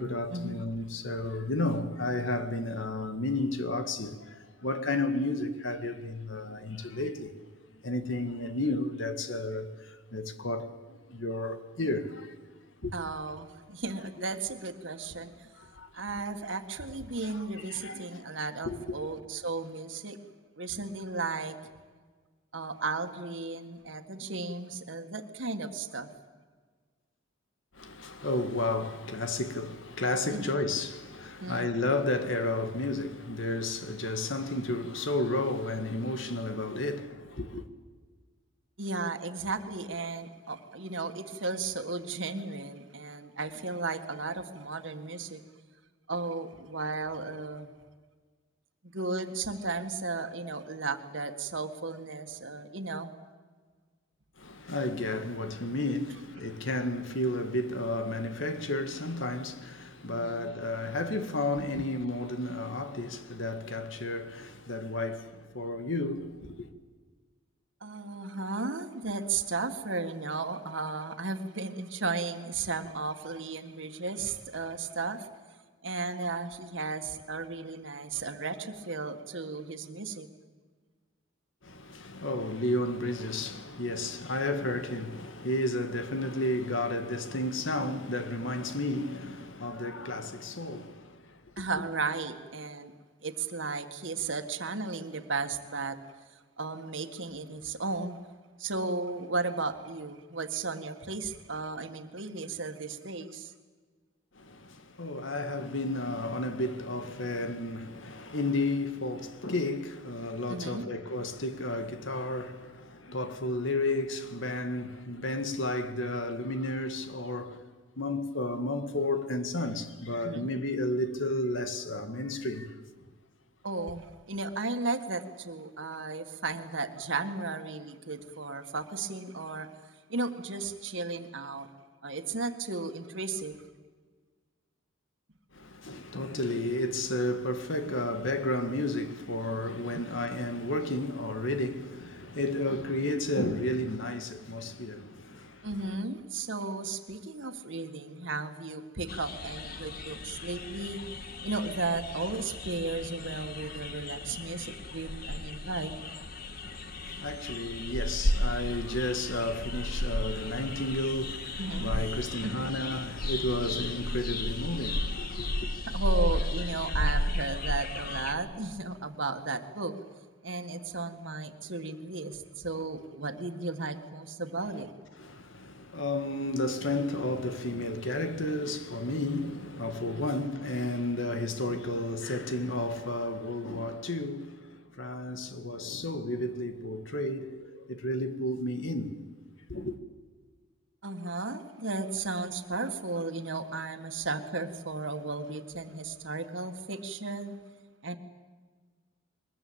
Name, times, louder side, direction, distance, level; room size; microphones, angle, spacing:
voice 1, 0.0-7.3 7.8-12.3 12.8-12.9 15.6-15.9 17.7-18.2 18.7-18.8 27.8-37.7 54.4-66.7 81.6-91.4 104.4-117.6 118.0-122.7 135.5-145.9 156.7-165.7 175.2-184.7 184.9-189.2 189.7-190.0, left 2 dB, 80° left, 1.9 m, -32 dB
voice 2, 12.9-15.3 15.9-20.2 20.6-21.6 22.5-26.1 30.3-30.5 31.4-31.8 38.8-45.4 46.1-47.7 48.9-53.1 60.0-60.6 61.7-61.9 67.8-75.3 75.8-80.3 91.6-92.9 93.2-96.0 96.6-98.2 98.6-103.5 110.5-110.9 120.2-120.5 123.6-129.7 130.1-131.7 132.0-133.6 139.9-140.0 145.6-151.0 151.4-156.0 161.6-162.0 162.4-162.7 165.9-170.0 170.4-174.9 180.2-180.4 191.0-197.6 198.0-198.2, right 3 dB, 75° right, 1.8 m, -35 dB
sound 1, 149.1-168.3, left 1 dB, 50° left, 1.7 m, -33 dB
22.5 x 21.0 x 8.7 m
head